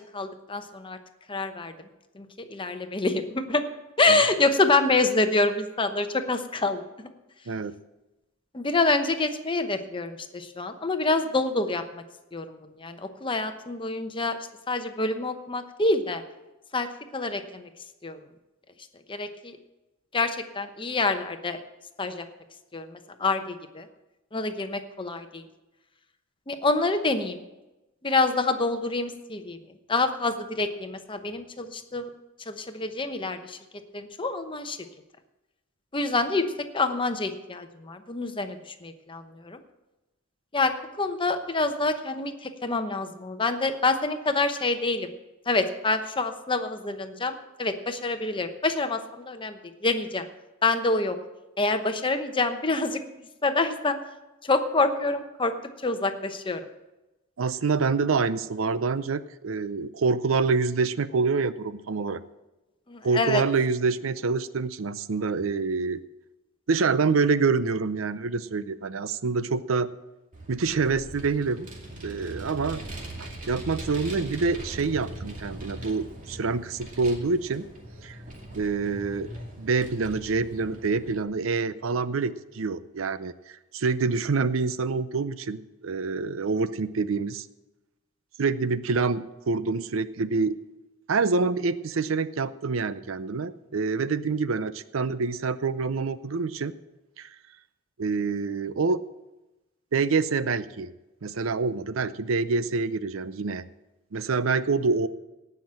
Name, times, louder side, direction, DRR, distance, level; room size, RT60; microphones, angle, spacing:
voice 1, 0.1-1.0 1.3-1.7 2.2-3.6 4.0-6.8 8.5-12.0 12.3-14.4 14.7-16.2 16.7-16.9 17.1-17.7 18.0-18.2 19.1-19.6 20.1-21.6 22.0-22.2 22.7-23.9 24.3-25.4 26.5-27.4 28.0-29.6 29.9-32.1 32.5-33.6 33.9-34.8 35.9-36.4 36.7-38.6 38.8-39.6 40.5-45.1 45.5-50.2 50.6-51.2 51.6-53.0 53.4-54.0 54.4-55.5 55.8-56.6 62.9-63.4, left 3 dB, 25° left, 8 dB, 0.9 m, -26 dB
voice 2, 57.4-62.2 63.0-66.0 66.7-69.9 70.5-71.7 72.0-72.8 73.2-77.7 78.0-78.2 78.5-79.3 79.6-87.5 88.4-90.5 91.1-96.7 97.2-97.3 98.0-99.0 99.9-100.9 101.2-103.6 104.1-105.1, right 4 dB, 85° right, 15 dB, 0.6 m, -26 dB
Vehicle, 70.3-81.2, right 1 dB, 40° right, 2.3 m, -41 dB
17.5 x 6.0 x 7.6 m, 1.0 s
head